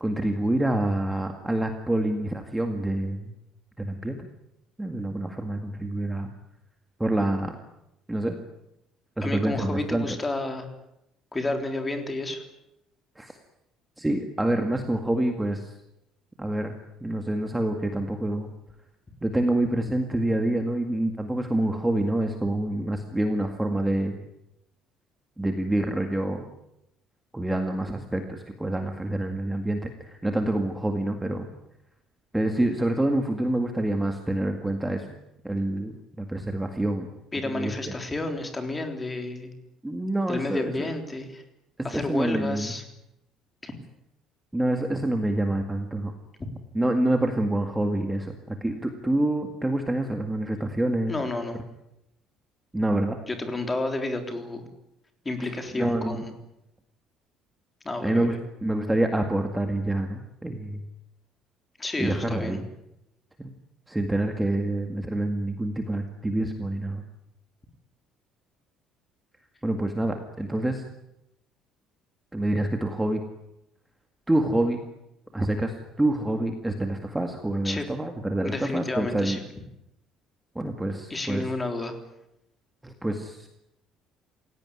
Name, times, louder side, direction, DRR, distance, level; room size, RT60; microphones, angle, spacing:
voice 1, 0.0-3.3 3.8-4.2 4.8-6.3 7.0-7.6 8.1-8.4 9.2-10.1 13.2-13.4 14.0-15.7 16.4-16.7 17.0-18.5 19.2-24.2 25.4-26.4 27.3-31.5 32.3-35.1 35.4-35.9 36.2-37.1 37.4-37.9 39.8-40.9 41.9-42.7 44.5-46.1 46.7-51.1 52.7-53.2 55.8-56.2 58.0-58.3 58.6-60.8 62.0-62.7 63.9-67.0 69.6-70.8 72.3-73.2 74.3-74.8 75.3-79.4 80.6-81.5 82.8-83.5, right 1 dB, 5° right, 5 dB, 2.0 m, -27 dB
voice 2, 9.2-10.7 11.3-12.4 37.3-39.5 40.3-41.4 41.8-42.8 43.6-43.7 51.1-51.6 53.3-54.7 55.3-56.3 57.8-58.4 61.8-62.6 77.6-77.9 78.4-79.4 81.1-82.0, left 2 dB, 15° left, 6 dB, 3.6 m, -31 dB
28.0 x 17.0 x 9.9 m, 0.86 s
cardioid pair, 160°, 0 cm